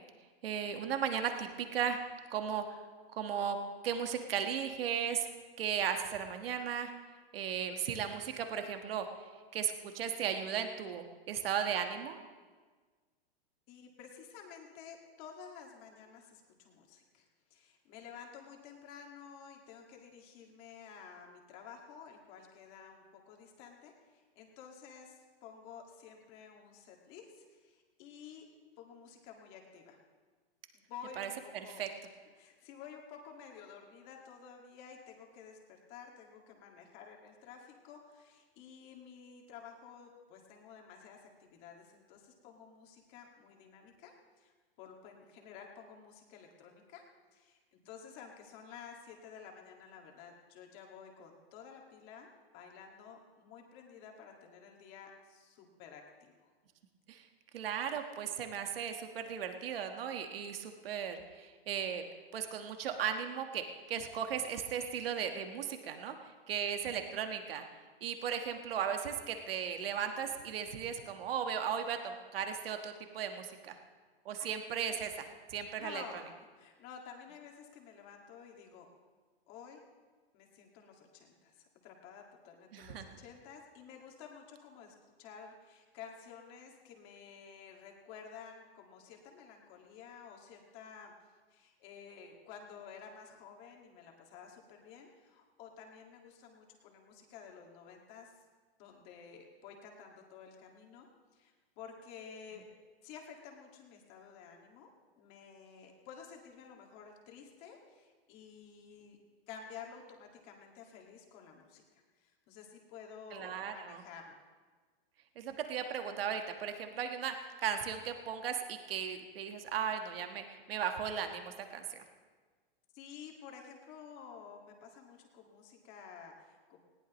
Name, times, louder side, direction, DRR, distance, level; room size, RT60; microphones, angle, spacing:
voice 1, 0.4-2.0 2.3-2.8 3.1-3.6 3.8-5.3 5.6-6.9 7.3-9.1 9.5-12.2 31.2-31.3 31.6-31.9 57.1-57.3 57.5-62.0 62.3-67.6 68.0-73.8 74.2-76.0 82.7-83.0 113.3-114.0 115.3-122.0, right 8 dB, 65° right, 5 dB, 1.5 m, -36 dB
voice 2, 13.7-28.5 28.8-30.0 30.9-31.8 32.4-47.0 47.3-52.3 52.5-56.5 74.4-74.5 74.9-75.0 75.8-78.9 79.5-79.8 80.3-91.1 91.5-98.3 98.8-101.1 101.3-102.7 103.0-104.9 105.2-109.2 109.5-114.4 122.9-126.8, left 7 dB, 30° left, 1 dB, 2.0 m, -52 dB
19.5 x 18.5 x 3.1 m, 1.4 s
supercardioid pair, 170°, 31 cm